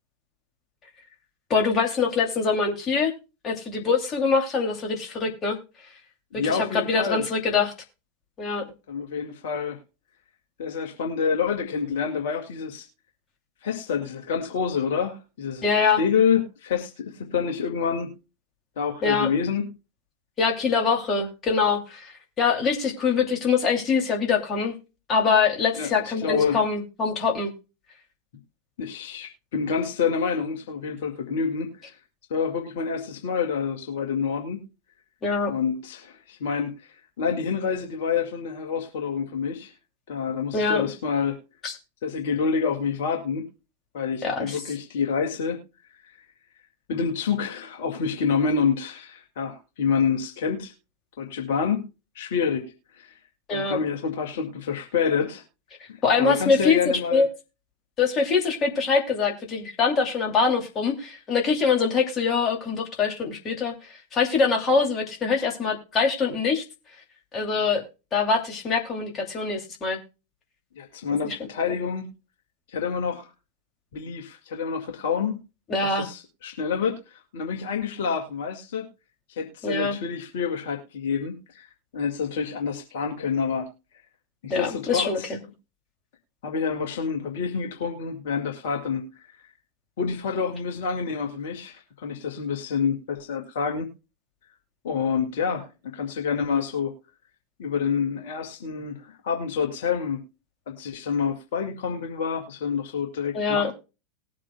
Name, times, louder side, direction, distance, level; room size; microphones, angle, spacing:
voice 1, 1.5-3.1 3.4-5.6 6.5-7.7 8.4-8.6 15.6-16.0 19.0-19.3 20.4-22.1 22.4-24.8 25.1-27.5 35.2-35.5 40.5-40.9 41.6-41.7 44.2-44.6 53.5-53.8 56.0-57.3 58.0-66.6 67.3-67.8 68.1-70.0 71.2-71.3 71.7-71.8 75.7-76.1 79.6-80.0 84.5-85.4 103.3-103.7, left 5 dB, 25° left, 2.6 m, -24 dB
voice 2, 6.3-7.3 8.9-9.8 10.6-12.9 13.6-15.6 16.0-18.1 18.8-19.7 25.8-26.6 28.8-31.8 32.3-34.6 35.5-36.7 37.2-39.7 40.1-41.4 42.0-43.5 43.9-45.6 46.9-50.7 51.2-51.9 52.2-53.1 53.5-55.4 55.9-57.2 70.8-72.1 72.7-73.3 73.9-75.4 75.8-78.9 79.3-81.7 81.9-83.7 84.4-85.3 86.4-89.4 90.0-93.9 94.8-96.9 97.6-100.2 100.7-103.7, left 6 dB, 55° left, 2.0 m, -27 dB
19.5 x 7.5 x 2.2 m
figure-of-eight pair, 90°, 0 cm